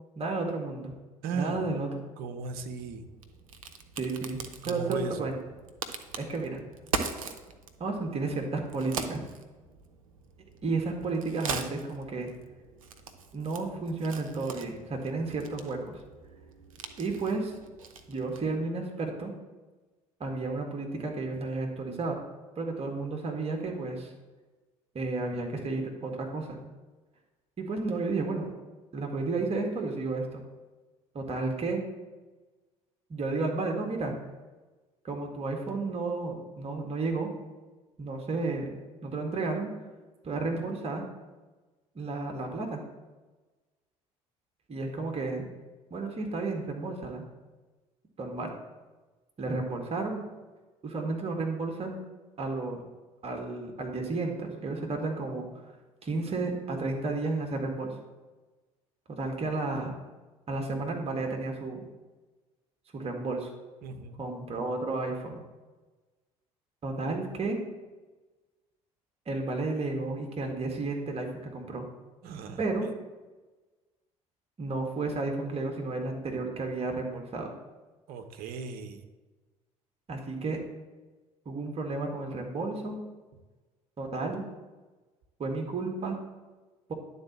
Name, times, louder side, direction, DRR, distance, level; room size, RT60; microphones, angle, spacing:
voice 1, 0.2-0.9 1.3-1.9 4.0-4.4 4.7-5.4 6.2-6.6 7.8-9.2 10.6-12.3 13.3-16.0 17.0-17.5 18.1-19.3 20.2-22.2 22.6-24.1 24.9-26.6 27.6-28.5 28.9-30.4 31.1-31.8 33.1-34.2 35.0-37.3 38.0-38.7 39.0-39.7 40.2-41.0 42.0-42.8 44.7-45.4 45.9-47.2 48.2-48.5 49.4-50.3 50.8-52.0 52.4-52.8 53.2-55.5 56.0-58.0 59.1-59.9 60.5-61.8 62.9-63.5 64.2-65.4 66.8-67.6 69.3-71.9 72.6-72.9 74.6-77.5 80.1-80.6 81.5-83.0 84.0-84.4 85.4-86.2 86.9-87.0, right 3 dB, 35° right, 2 dB, 1.8 m, -32 dB
voice 2, 1.2-1.6 2.2-3.0 4.6-5.3 63.8-64.2 72.2-72.9 78.1-79.0, right 5 dB, 60° right, 7 dB, 1.0 m, -36 dB
Crack, 2.5-18.6, right 5 dB, 85° right, 0.7 m, -41 dB
11.0 x 4.0 x 7.3 m, 1.2 s
figure-of-eight pair, 55°, 17 cm